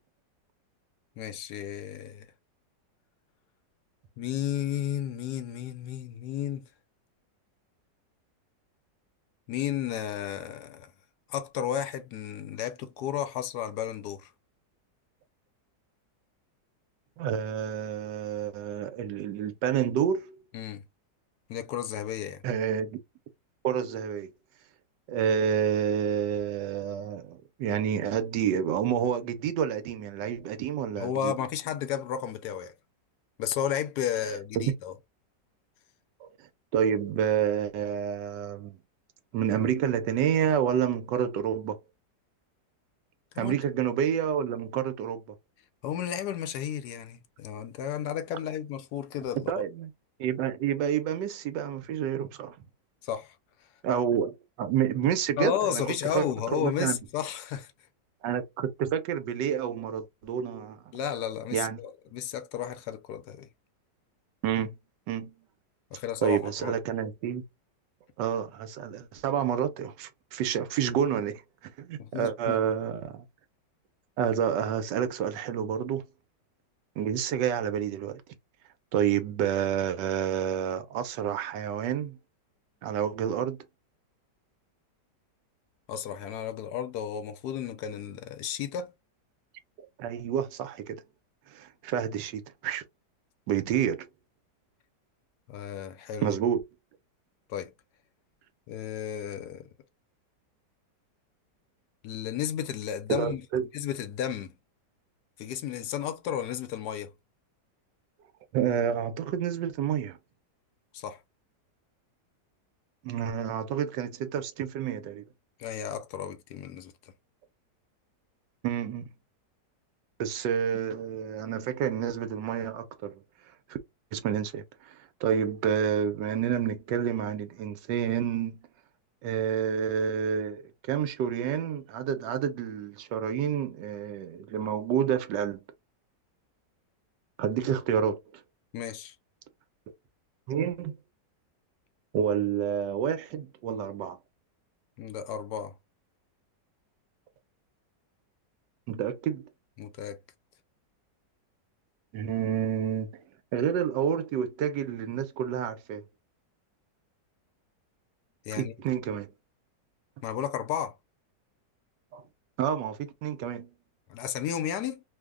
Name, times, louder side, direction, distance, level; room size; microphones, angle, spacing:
voice 1, 1.2-2.3 4.2-6.6 9.5-10.9 11.3-14.3 20.5-20.8 21.5-22.4 31.0-32.7 33.4-34.9 43.4-43.6 45.8-49.5 53.0-53.4 55.4-57.7 60.9-63.5 65.9-66.8 72.0-72.6 85.9-88.9 95.5-96.4 97.5-97.7 98.7-99.7 102.0-103.4 103.7-104.5 105.4-107.1 110.9-111.2 115.6-116.9 138.7-139.1 145.0-145.7 149.8-150.2 158.5-158.7 160.2-160.9 164.1-165.0, left 9 dB, 75° left, 1.0 m, -33 dB
voice 2, 17.2-20.4 22.4-23.0 23.6-24.3 25.1-31.3 34.6-34.7 36.2-36.3 36.7-38.8 39.3-41.8 43.4-45.2 49.5-49.9 50.2-52.6 53.8-55.8 56.1-56.2 56.5-57.0 58.2-60.9 61.5-61.8 64.4-64.8 65.1-65.4 66.2-67.4 68.2-71.4 71.8-73.2 74.2-76.0 77.0-78.2 78.9-82.2 82.8-83.6 90.0-91.0 91.5-92.8 93.5-94.1 96.2-96.6 103.1-103.6 108.5-110.2 113.0-115.3 118.6-119.1 120.2-123.2 123.7-123.8 124.1-124.9 125.2-128.7 129.2-135.6 137.4-138.2 140.5-141.0 142.1-144.2 148.9-149.4 152.1-153.2 153.5-156.0 158.5-159.3 162.1-162.2 162.6-163.7, right 8 dB, 85° right, 1.3 m, -29 dB
3.1 x 2.1 x 3.5 m
omnidirectional pair, 1.9 m